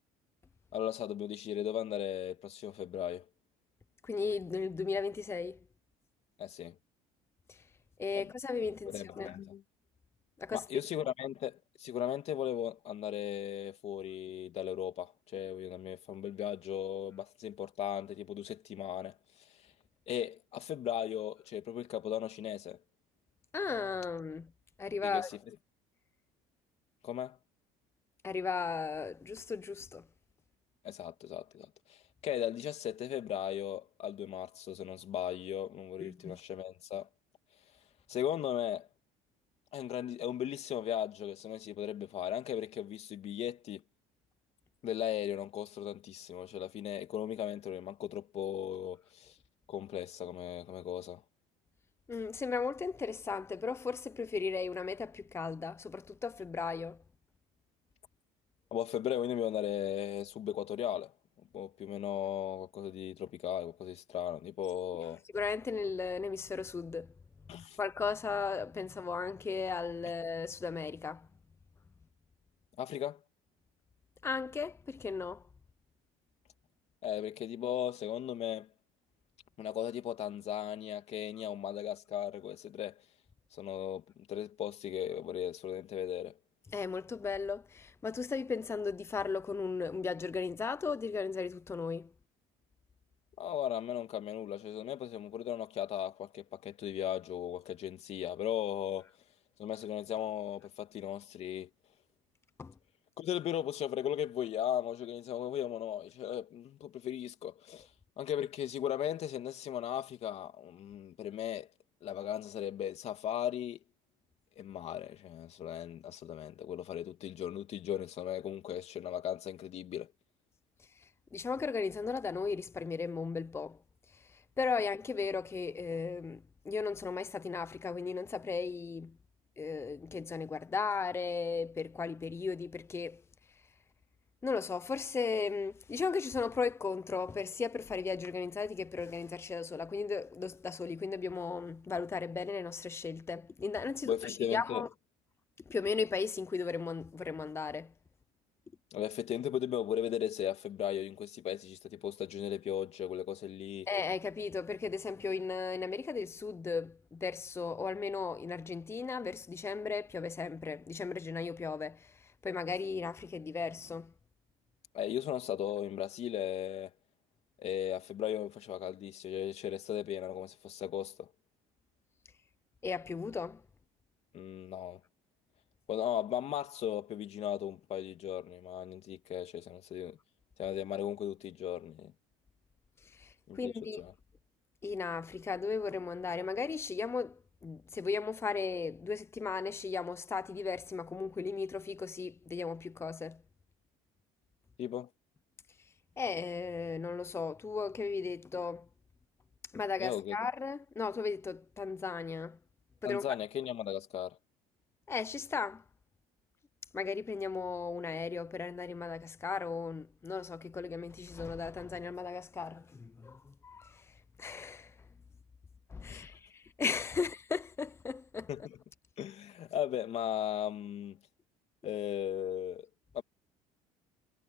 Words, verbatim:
Allora, sa, dobbiamo decidere dove andare il prossimo febbraio. Quindi nel duemilaventisei. Eh sì, E cosa avevi vedremo intenzione? senza. A Ma cosa io ti... sicuramente, sicuramente volevo andare fuori dall'Europa, cioè voglio andarmi a fare un bel viaggio abbastanza importante, tipo due settimane. E a febbraio c'è proprio il Capodanno cinese, Ah, sì, arriva, che si... Com'è? arriva giusto giusto. Esatto, esatto, esatto. Che è dal diciassette febbraio al due marzo, se non sbaglio, non vorrei dirti una Mhm. scemenza. Secondo me è un, grandi- è un bellissimo viaggio che secondo me si potrebbe fare, anche perché ho visto i biglietti dell'aereo, non costano tantissimo, cioè alla fine economicamente non è manco troppo complessa come, come cosa. Mm, sembra molto interessante, però forse preferirei una meta più calda, soprattutto a febbraio. Ma poi a febbraio quindi dobbiamo andare subequatoriale, un po' più o meno qualcosa di tropicale, qualcosa di strano, tipo... Sicuramente nel- nell'emisfero sud. Qualcosa pensavo anche al eh, Sud America. Africa? Anche, perché no? Eh, perché tipo, secondo me, una cosa tipo Tanzania, Kenya o Madagascar, queste tre sono tre posti che vorrei assolutamente vedere. È molto bello. Ma tu stavi pensando di farlo con un, un viaggio organizzato o di organizzare tutto noi? Ma ora a me non cambia nulla, cioè secondo me possiamo pure dare un'occhiata a qualche pacchetto di viaggio o qualche agenzia, però secondo me se organizziamo per fatti nostri, come del vero possiamo fare quello che vogliamo, ci organizziamo come vogliamo noi, cioè, un po' preferisco. Anche perché sicuramente se andassimo in Africa, mm, per me la vacanza sarebbe safari e mare, cioè assolutamente, assolutamente, quello fare tutti i giorni, tutti i giorni, secondo me comunque esce una vacanza incredibile. Diciamo che organizzandola da noi risparmieremmo un bel po'. Però è anche vero che ehm, io non sono mai stata in Africa, quindi non saprei eh, in che zone guardare, per quali periodi, perché non lo so, forse mh, diciamo che ci sono pro e contro, per sia per fare viaggi organizzati che per organizzarci da sola, quindi do- do- da soli, quindi dobbiamo mh, valutare bene le nostre scelte. Poi Innanzitutto scegliamo effettivamente, più o meno i paesi in cui dovremmo an- vorremmo andare. vabbè, effettivamente poi dobbiamo pure vedere se a febbraio in questi paesi ci sta tipo stagione delle piogge, quelle cose lì. Eh, hai capito? Perché ad esempio in, in America del Sud, verso, o almeno in Argentina, verso dicembre piove sempre, dicembre e gennaio piove, poi magari in Africa è diverso. Eh, io sono stato in Brasile e a febbraio faceva caldissimo, cioè c'era estate piena, come se fosse agosto. E ha piovuto? Mm, no. No, ma a marzo ho pioviginato un paio di giorni, ma niente di che, cioè siamo stati, siamo andati a mare comunque tutti i giorni, niente di Quindi eccezionale. in Africa dove vorremmo andare? Magari scegliamo, se vogliamo fare due settimane, scegliamo stati diversi ma comunque limitrofi, così vediamo più cose. Tipo? Eh, non lo so, tu che avevi detto? Io che... Madagascar? No, tu avevi detto Tanzania. Potremmo fare... Tanzania, Kenya, Madagascar. Eh, ci sta. Magari prendiamo un aereo per andare in Madagascar o non lo so che collegamenti ci sono dalla Tanzania al Madagascar. Vabbè, ma... mm, eh,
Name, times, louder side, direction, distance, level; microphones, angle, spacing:
voice 1, 0.7-3.2 6.4-6.8 8.1-8.2 8.9-9.6 10.5-19.2 20.1-22.8 25.0-25.2 27.0-27.4 30.8-37.1 38.1-38.9 39.7-43.8 44.8-49.3 49.7-51.2 58.7-61.1 61.5-65.2 67.5-67.8 72.8-73.2 77.0-78.7 79.6-83.0 83.5-86.3 93.4-99.1 99.6-101.7 103.2-107.9 108.2-111.7 112.0-113.8 114.6-120.1 144.0-144.9 148.9-153.9 164.9-166.9 167.6-171.3 174.3-175.0 175.9-180.2 180.6-182.1 183.5-183.7 184.0-184.1 194.8-195.1 200.0-200.4 203.0-204.4 216.1-216.3 218.5-218.8 219.2-221.2 221.8-222.9 223.1-223.2, left 10 dB, 50° left, 2.8 m, -37 dB
voice 2, 4.0-5.6 7.5-7.6 8.0-9.3 10.4-10.6 23.5-24.5 24.8-25.3 28.2-30.1 36.0-36.4 52.1-57.0 65.3-67.1 67.8-71.3 74.2-75.4 86.7-92.1 102.6-102.7 120.8-123.8 124.1-129.2 129.6-133.2 134.4-144.9 145.7-147.9 153.9-164.1 172.8-173.6 183.0-184.0 184.8-193.4 196.2-198.9 199.7-202.6 203.0-203.4 205.1-205.8 206.9-215.0 215.9-218.5, left 5 dB, 20° left, 0.7 m, -36 dB
cardioid pair, 110°, 13 cm